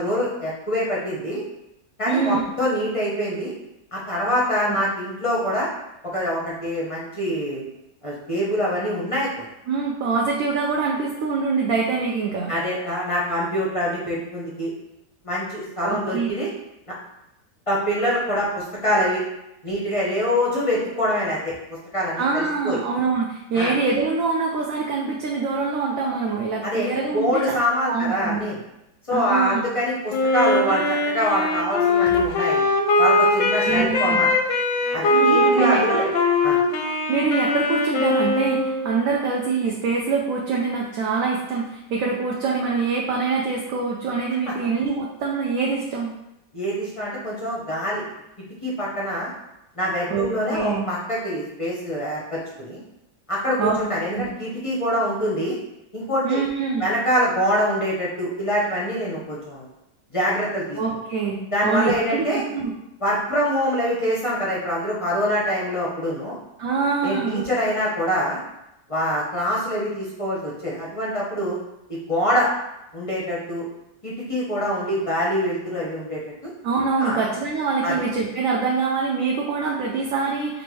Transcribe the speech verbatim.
రోజు ఎక్కువే పట్టింది, కానీ మొత్తం నీట్ అయిపోయింది. ఆ తర్వాత నాకు ఇంట్లో కూడా ఒక ఒకటి మంచి టేబుల్ అవన్నీ ఉన్నాయి. పాజిటివ్ గా కూడా అనిపిస్తూ ఉంటుంది అయితే మీకు. ఇంకా అదే నా కంప్యూటర్ అవి పెట్టుకుందికి మంచి స్థలం దొరికింది. ఆ పిల్లలు కూడా పుస్తకాలు అవి నీట్గా రోజు వెతుక్కోవడమే, అదే పుస్తకాలు ఏది ఎదురుగా ఉన్న ఒకసారి కనిపించని దూరంలో ఉంటాం మనం. అదే గోల్డ్ సామాన్ కదా అన్ని. సో అందుకని పుస్తకాలు వాళ్ళు చక్కగా వాళ్ళకి కావాల్సినవన్నీ ఉన్నాయి. వాళ్ళకు చిన్న స్టైల్ మీరు ఎక్కడ కూర్చుంటారంటే అందరు కలిసి ఈ స్పేస్ లో కూర్చోండి, నాకు చాలా ఇష్టం. ఇక్కడ కూర్చొని మనం ఏ పనైనా చేసుకోవచ్చు అనేది మీకు ఇల్లు మొత్తంలో ఏది ఇష్టం? ఏది ఇష్టం అంటే కొంచెం గాలి, కిటికీ పక్కన నా బెడ్రూమ్లోనే పక్కకి స్పేస్ ఏర్పరచుకుని అక్కడ కూర్చుంటాను. ఎందుకంటే కిటికీ కూడా ఉంటుంది, ఇంకోటి వెనకాల గోడ ఉండేటట్టు ఇలాంటివన్నీ నేను కొంచెం జాగ్రత్తలు తీసుకుంటాను. దానివల్ల ఏంటంటే వర్క్ ఫ్రమ్ హోమ్లు అవి చేస్తాం కదా ఇప్పుడు అందరూ కరోనా టైంలో. అప్పుడును నేను టీచర్ అయినా కూడా క్లాసులు అవి తీసుకోవాల్సి వచ్చేది. అటువంటిప్పుడు ఈ గోడ ఉండేటట్టు, కిటికీ కూడా ఉండి గాలి వెళ్తురు అవి ఉండేటట్టు. అవునవును, ఖచ్చితంగా వాళ్ళకి మీరు చెప్పేది అర్థం కావాలి. మీకు కూడా ప్రతిసారి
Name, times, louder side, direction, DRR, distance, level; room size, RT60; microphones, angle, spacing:
voice 1, 0.0-1.4 2.0-3.5 3.9-5.7 6.0-7.6 8.0-9.5 12.5-14.7 15.2-16.5 16.9-17.0 17.7-19.2 19.6-21.5 21.9-22.8 23.5-23.7 26.6-28.6 29.1-32.7 33.0-34.3 34.9-36.0 36.4-36.6 44.5-44.6 46.5-48.0 48.6-49.3 49.8-52.8 53.3-55.6 55.9-56.4 56.8-59.7 60.1-60.8 61.5-62.4 63.0-66.4 67.0-68.4 68.9-71.6 71.9-72.5 72.9-73.6 74.0-76.5 77.0-77.2 77.8-77.9, equal, 35° left, -6 dB, 0.5 m, -25 dB
voice 2, 2.1-2.4 4.7-4.8 9.7-12.5 15.8-16.3 22.2-27.4 27.9-28.4 29.1-29.6 33.6-34.2 35.1-36.0 37.1-46.1 50.1-50.8 53.6-53.8 54.1-54.3 56.2-56.9 60.8-62.7 66.6-67.5 76.6-80.6, right 4 dB, 65° right, -1 dB, 0.9 m, -24 dB
Wind instrument woodwind instrument, 30.1-38.9, left 2 dB, 65° left, 0.8 m, -21 dB
5.2 x 2.8 x 3.1 m, 0.88 s
omnidirectional pair, 1.7 m